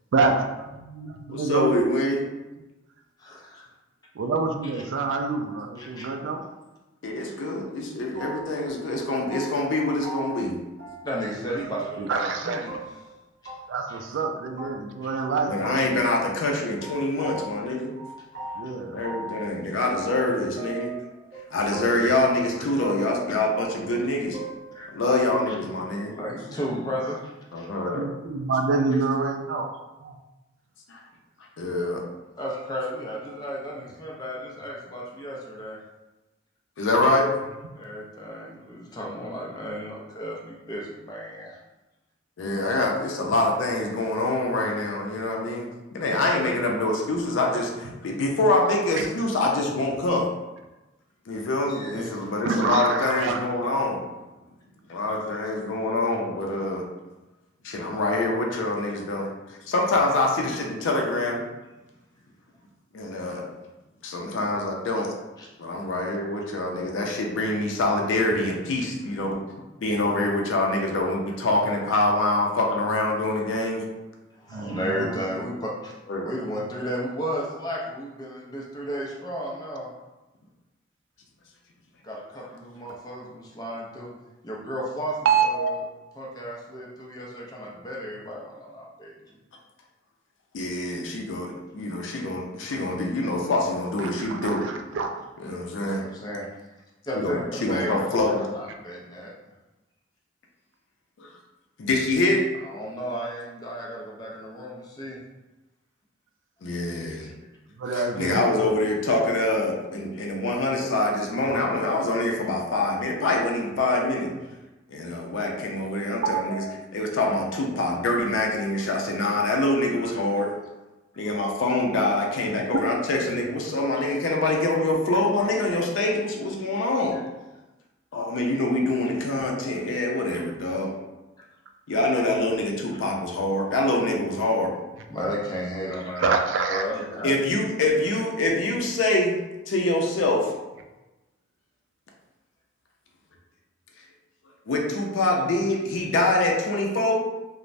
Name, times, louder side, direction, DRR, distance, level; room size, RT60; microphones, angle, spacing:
voice 1, 0.1-1.8 4.2-6.4 12.0-12.7 13.7-16.0 18.6-19.0 19.6-19.7 21.7-22.0 27.8-29.7 30.0-30.2 49.0-49.1 52.4-53.4 74.5-75.2 85.2-85.7 94.0-95.1 107.8-108.7 116.2-116.7 122.7-122.8 136.2-136.9, right 4 dB, 80° right, 4 dB, 0.3 m, -26 dB
voice 2, 1.3-2.2 7.0-10.6 15.5-17.9 18.9-20.9 21.5-24.4 24.9-26.1 27.5-28.0 28.9-29.0 30.9-31.0 31.6-32.0 36.8-37.3 42.4-45.7 45.9-50.3 51.3-54.0 54.9-56.8 57.6-59.3 59.7-61.4 62.9-63.4 64.0-65.1 65.6-69.4 69.8-73.8 76.1-76.2 90.5-94.6 95.4-96.0 97.1-98.5 101.2-101.3 101.8-102.4 106.6-107.3 107.9-114.3 114.9-116.6 116.9-120.5 121.2-127.2 128.1-130.9 131.9-134.7 137.2-140.5 144.7-147.2, left 2 dB, 90° left, 0 dB, 0.4 m, -25 dB
voice 3, 3.2-3.7 4.7-4.8 5.8-6.1 11.0-12.8 13.9-14.0 18.3-18.7 24.7-24.9 25.5-25.6 26.1-27.7 32.4-35.8 37.7-41.6 51.7-52.3 65.4-65.5 74.4-75.9 76.2-79.9 82.0-84.1 84.4-85.6 86.2-89.1 96.0-96.5 97.1-99.3 102.6-105.2 120.0-120.2 127.1-127.2 135.1-136.4 136.7-137.3, equal, 20° left, -3 dB, 0.5 m, -33 dB
sound 1, 8.1-8.7 8.9-9.7 10.0-10.4 10.8-11.3 11.6-12.1 12.7-13.1 13.5-13.6 13.8-13.9 14.2-14.3 14.6-14.7 14.9-15.0 15.3-16.5 16.8-17.7 18.0-19.5 19.8-20.3 20.6-21.4 21.7-22.2 22.5-23.2 23.5-24.1 24.3-24.8 25.1-25.2, right 3 dB, 55° right, 0.7 m, -38 dB
3.1 x 2.0 x 2.5 m, 1.1 s
head